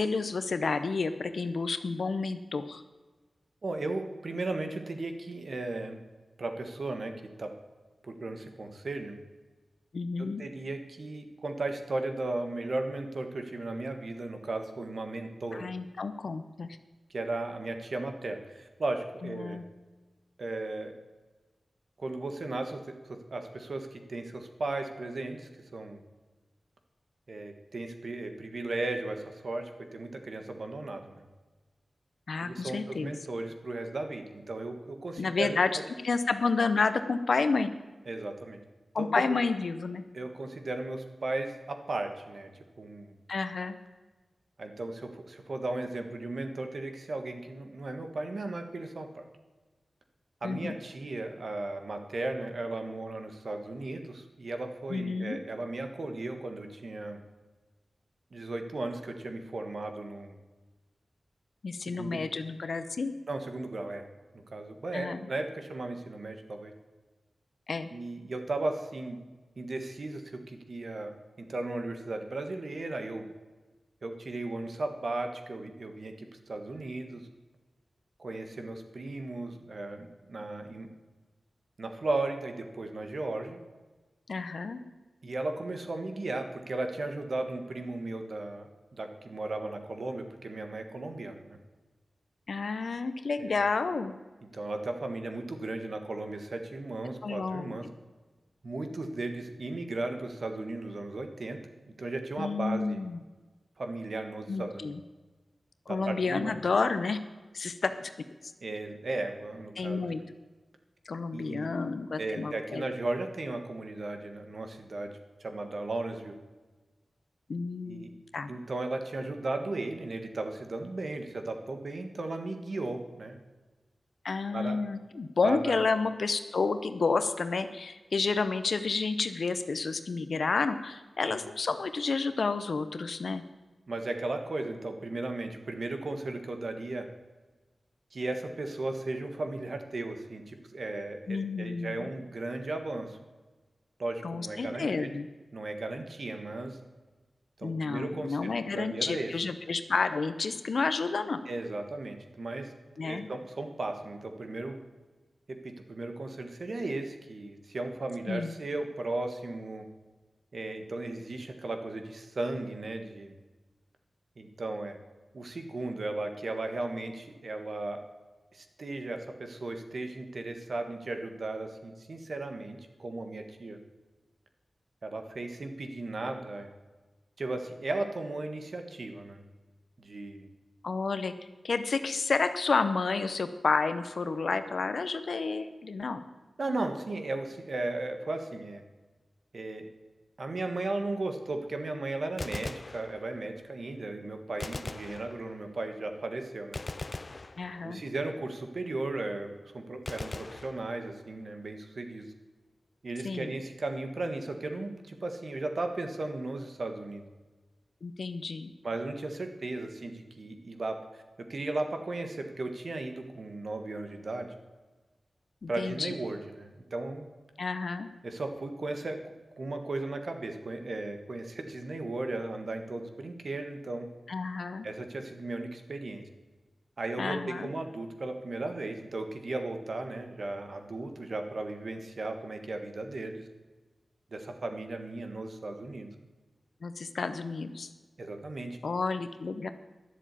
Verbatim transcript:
Conselhos você daria para quem busca um bom mentor? Bom, eu primeiramente eu teria que, eh, pra pessoa, né, que tá procurando esse conselho, eu Uhum. teria que contar a história da melhor mentor que eu tive na minha vida, no caso foi uma mentora, Ah, então conta. que era a minha tia materna. Lógico, eh Ah, eh, quando você nasce, você as pessoas que têm seus pais presentes, que são, eh, têm esse pri eh, privilégio, essa sorte, porque tem muita criança abandonada, né. ah, Eles com são seus certeza. mentores para o resto da vida, então eu eu Na considero verdade tem criança abandonada com pai e mãe, exatamente. com Então pai e consi mãe vivo, né. eu considero meus pais à parte, né, tipo um Aham. ah, então se eu for se eu for dar um exemplo de um mentor, teria que ser alguém que não não é meu pai e minha mãe, porque eles são à parte. A minha Uhum. tia, a materna, ela mora nos Estados Unidos e ela foi, eh, Uhum. ela me acolheu quando eu tinha dezoito anos, que eu tinha me formado no Ensino segundo médio no Brasil? não, segundo grau, é, no caso, é, Aham. na época chamava ensino médio, talvez. É. E e eu estava, assim, indeciso se eu queria entrar numa universidade brasileira, aí eu eu tirei o ano sabático, eu eu vim aqui para os Estados Unidos, conhecer meus primos, eh, na em na Flórida e depois na Geórgia, Aham. e ela começou a me guiar, porque ela tinha ajudado um primo meu da da que morava na Colômbia, porque minha mãe é colombiana, né. Ah, que legal. Então ela tem uma família muito grande na Colômbia, sete Na irmãos, quatro irmãs. Colômbia. Muitos deles imigraram para os Estados Unidos nos anos oitenta, então já tinha uma base Hum, familiar nos Estados Unidos, entendi. da parte de Colombiano mãe. adora, né, os Estados Unidos. É, é, no Tem caso muito e, colombiano, eh, aqui na guatemalteco. Geórgia tem uma comunidade, né, numa cidade chamada Lawrenceville, Hum, e tá. então ela tinha ajudado ele, né, ele estava se dando bem, ele se adaptou bem, então ela me guiou, né, para Ah, que bom que para ela é uma pessoa que gosta, né, porque geralmente a gente vê as pessoas que migraram, elas não são muito de ajudar os outros, né. mas é aquela coisa, então primeiramente, o primeiro conselho que eu daria, que essa pessoa seja um familiar teu, assim, tipo, eh, ele ele já é um Hum, grande avanço. Lógico, com não é garantia certeza. não é garantia, mas então o primeiro Não, não conselho é que eu daria era garantia, porque eu esse. já vejo parentes que não ajudam não, Exatamente, mas, eh, né. são são passos, né, então primeiro, repito, o primeiro conselho seria esse, que se é um familiar Sim. seu, próximo, eh, então existe aquela coisa de sangue, né, de então, é o segundo, ela que ela realmente ela esteja essa pessoa esteja interessada em te ajudar, assim, sinceramente, como a minha tia, ela fez sem pedir nada, tipo assim, ela tomou a iniciativa, né, de Olha, quer dizer que será que sua mãe ou seu pai não foram lá e falaram: "Ajuda ele", não? não, não, sim, é o se eh, foi assim, eh eh, a minha mãe ela não gostou, porque a minha mãe ela era médica, ela é médica ainda, e meu pai engenheiro agrônomo, meu pai já faleceu, né. Eles Aham. fizeram curso superior, eh, são pro eram profissionais, assim, né, bem-sucedidos. E eles querem Sim, esse caminho para mim, só que eu não tipo assim, eu já estava pensando nos Estados Unidos, entendi. mas eu não tinha certeza, assim, de que ir lá eu queria ir lá para conhecer, porque eu tinha ido com nove anos de idade para Disney Entendi. World, né, então Aham. eu só fui com essa com uma coisa na cabeça, conhe eh, conhecer Disney World, andar em todos os brinquedos, então Aham. essa tinha sido minha única experiência. Aí eu voltei como Aham. adulto pela primeira vez, então eu queria voltar, né, já adulto, já para vivenciar como é que é a vida deles, dessa família minha nos Estados Unidos. Nos Estados Unidos. Exatamente. Olha, que legal.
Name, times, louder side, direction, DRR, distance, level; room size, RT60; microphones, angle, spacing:
voice 1, 0.0-2.8 9.9-10.4 15.5-16.7 19.2-19.6 32.3-33.1 35.2-35.7 36.0-37.7 38.9-40.0 43.3-43.8 50.4-50.7 54.9-55.4 61.6-63.2 64.9-65.3 67.7-67.9 84.3-84.8 92.5-94.2 97.2-97.7 102.4-103.2 104.5-105.0 105.9-107.2 107.5-108.1 109.8-110.2 111.1-112.8 117.5-118.1 118.3-118.5 124.2-133.4 141.3-142.1 144.2-145.3 147.6-151.4 153.0-153.3 158.3-158.5 180.8-181.3 181.6-186.2 197.6-198.0 203.2-203.5 208.0-208.7 215.6-216.2 217.6-218.1 224.3-224.9 227.2-227.7 236.8-237.9 238.8-239.7, left 4 dB, 70° left, 10 dB, 0.7 m, -30 dB
voice 2, 3.6-6.0 6.4-7.6 8.0-9.2 10.2-15.7 17.1-19.6 20.4-20.9 22.0-26.0 27.3-31.2 32.4-35.8 38.1-38.6 39.0-39.1 40.1-42.5 42.8-43.1 44.6-49.3 50.4-57.2 58.3-60.3 61.9-62.3 63.3-64.1 64.5-66.7 67.9-69.2 69.6-73.3 74.0-77.3 78.2-80.9 81.8-83.6 85.2-91.6 93.4-93.5 94.5-97.9 98.6-101.6 102.0-103.0 103.8-104.9 105.9-106.6 108.6-110.1 111.3-111.7 112.2-115.1 115.4-116.4 117.8-118.1 118.5-123.4 124.5-124.8 125.4-125.8 131.3-131.4 133.9-137.1 138.1-143.2 144.0-145.1 145.5-146.8 147.6-149.3 151.4-152.7 153.0-154.8 155.5-159.9 160.5-163.3 164.4-165.0 165.3-168.0 168.5-173.8 175.0-176.7 177.4-179.4 180.0-180.5 186.6-188.8 189.5-189.9 190.4-196.8 197.8-202.2 203.0-207.3 208.8-214.5 215.7-217.3 218.2-219.2 219.6-224.1 224.8-226.2 227.0-233.4 234.3-236.1 238.2-238.8, right 2 dB, 60° right, 6 dB, 1.5 m, -36 dB
Gunshot gunfire, 192.2-193.6 194.6-195.8 196.7-198.2 200.1-201.4, left 3 dB, 35° left, 0.3 m, -41 dB
11.0 x 7.5 x 8.3 m, 1.2 s
wide cardioid pair, 115°, 0 cm